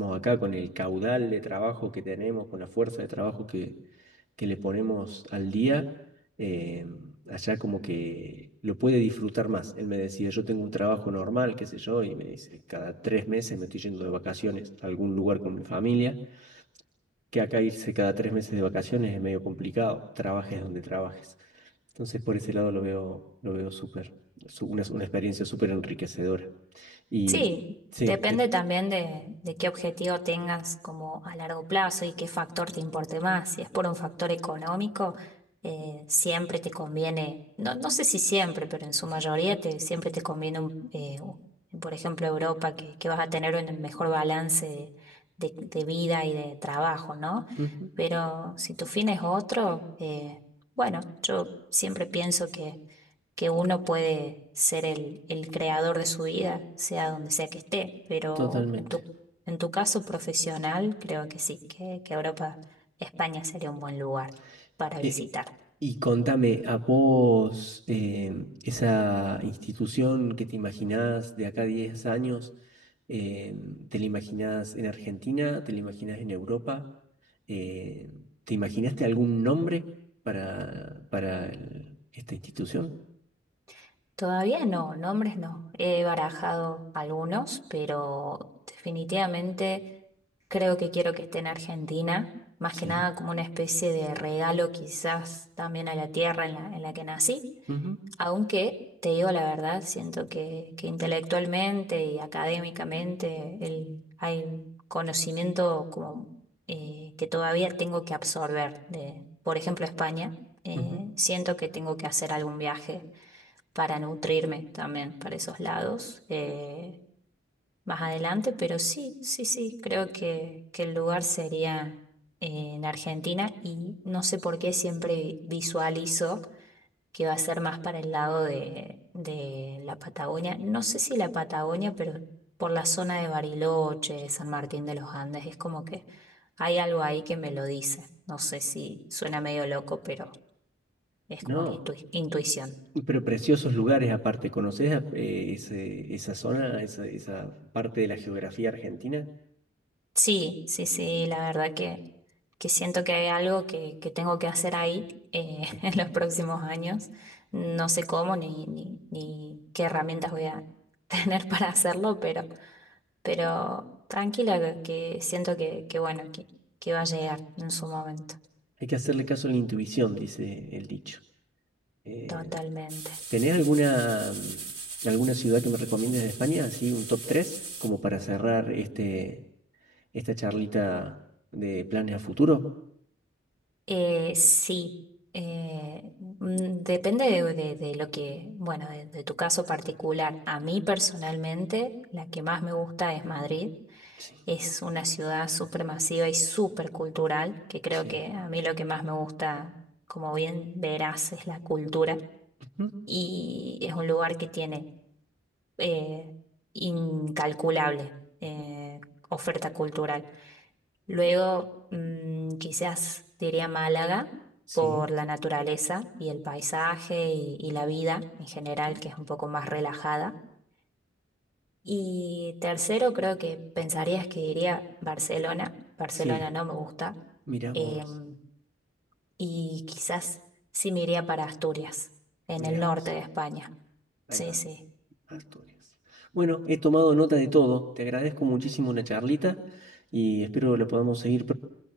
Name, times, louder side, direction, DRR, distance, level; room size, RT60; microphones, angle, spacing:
voice 1, 0.0-3.7 4.4-5.9 6.4-16.6 17.3-21.2 22.0-24.1 24.4-26.5 26.7-27.4 28.0-28.1 47.6-47.9 58.4-58.9 65.0-65.1 65.8-72.5 73.1-76.8 77.5-78.2 78.5-79.8 80.3-81.8 82.1-82.9 92.7-93.0 97.7-98.0 110.7-111.0 141.4-141.8 143.1-149.3 168.8-171.2 172.1-172.6 173.3-174.6 175.0-179.4 180.1-181.2 181.5-182.6 194.2-194.4 197.9-198.1 202.8-202.9 214.7-215.0 218.9-219.0 226.1-226.4 227.5-227.9 232.6-232.8 234.3-234.5 235.3-235.4 236.1-241.5, right 1 dB, 40° right, 3 dB, 1.8 m, -28 dB
voice 2, 27.3-27.6 28.1-35.3 35.6-41.4 41.7-47.7 48.0-50.4 50.8-52.7 53.4-59.0 59.5-62.6 63.0-64.3 64.8-65.4 83.7-83.9 84.2-89.9 90.5-92.3 92.6-97.4 98.2-98.8 99.0-106.3 106.7-110.4 110.6-113.4 113.7-117.0 117.9-121.9 122.4-126.4 127.1-132.2 132.6-136.0 136.6-140.3 141.3-142.7 150.2-152.0 152.6-160.6 161.1-162.8 163.2-163.8 164.1-166.5 166.8-168.3 172.3-173.2 183.9-184.9 185.3-199.7 200.1-202.2 203.1-204.8 205.8-206.3 206.7-208.1 208.4-209.0 209.3-210.6 211.1-214.3 214.7-220.4 221.8-225.7 226.0-227.2 227.7-228.4 229.4-230.3 230.7-232.0 232.5-233.7 234.3-234.8, right 1 dB, 15° right, 1 dB, 2.9 m, -30 dB
sound 1, 172.9-177.9, right 4 dB, 65° right, 4.0 m, -39 dB
28.5 x 24.5 x 7.6 m, 0.68 s
head